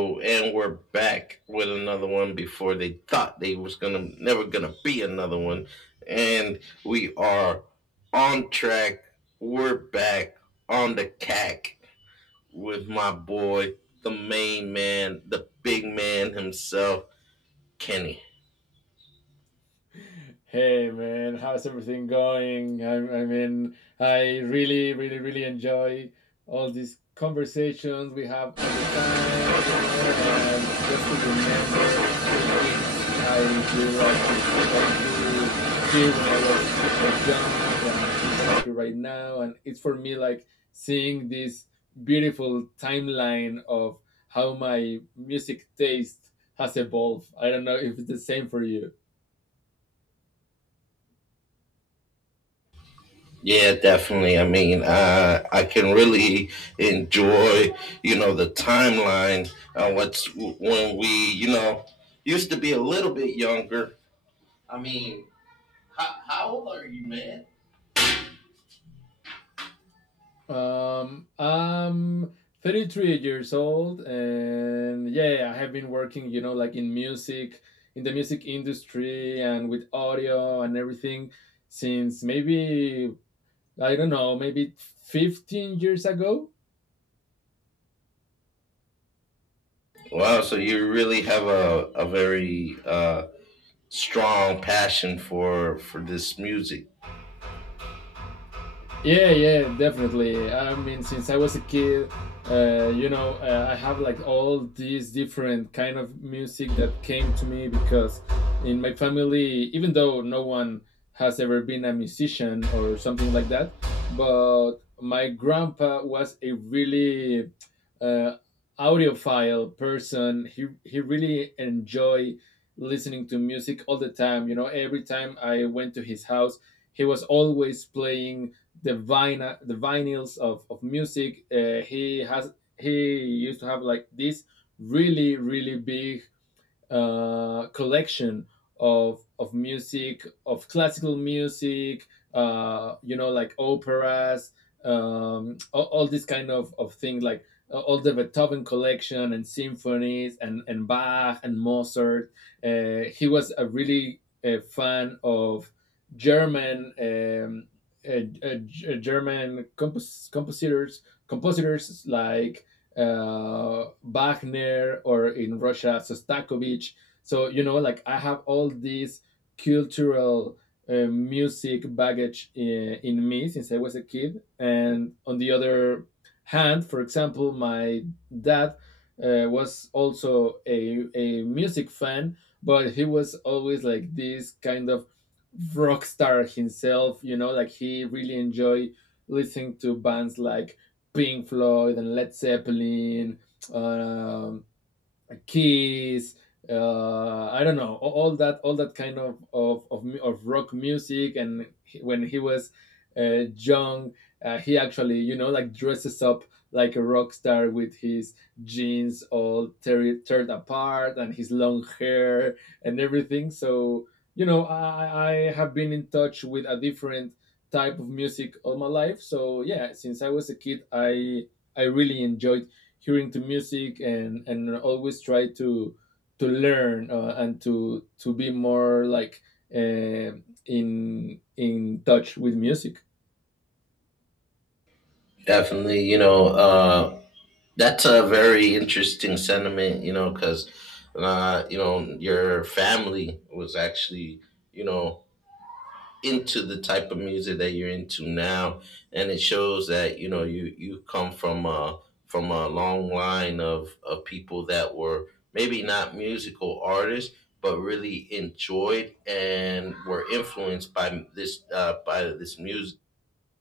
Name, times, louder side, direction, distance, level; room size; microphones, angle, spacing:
voice 1, 0.0-7.6 8.1-9.0 9.4-10.3 10.7-11.6 12.5-13.7 14.0-17.0 17.8-18.2 53.4-61.9 62.3-63.9 64.7-65.2 65.9-67.4 68.0-68.4 68.9-69.7 90.0-93.3 93.9-96.9 235.5-237.3 237.8-244.4 244.8-245.2 245.6-252.0 252.3-255.2 255.5-257.3 257.6-262.9, equal, ahead, 0.9 m, -24 dB
voice 2, 19.9-23.7 24.0-26.1 26.5-32.0 32.3-33.0 33.2-35.5 35.8-36.7 37.0-40.4 40.8-41.6 42.0-43.9 44.3-46.1 46.6-48.9 70.5-72.3 72.6-77.5 78.0-81.4 81.7-83.1 83.8-86.5 99.0-102.1 102.4-108.2 108.6-110.8 111.2-113.7 114.1-117.5 118.0-118.4 118.8-122.4 122.8-126.5 127.0-128.5 128.8-132.5 132.8-134.4 134.8-136.3 136.9-138.4 138.8-142.0 142.3-144.5 144.8-147.4 147.7-154.1 154.4-155.7 156.2-157.6 158.0-161.0 161.3-162.5 163.0-166.9 167.3-169.2 169.6-170.5 170.9-176.0 176.5-178.7 179.2-182.3 182.6-185.0 185.6-188.9 189.3-190.7 191.1-193.3 193.7-194.6 195.5-196.3 196.7-202.9 203.2-204.1 204.4-206.4 206.7-208.3 208.6-214.0 214.4-217.3 217.7-221.4 221.8-222.6 223.0-225.9 226.4-229.3 229.7-230.4 230.7-232.9, left 3 dB, 30° left, 0.3 m, -25 dB
sound 1, 28.6-38.6, equal, 25° right, 1.3 m, -24 dB
Hammer, 97.0-104.5 106.7-109.1 112.6-114.5, left 1 dB, 60° right, 1.3 m, -31 dB
3.0 x 2.0 x 2.2 m
head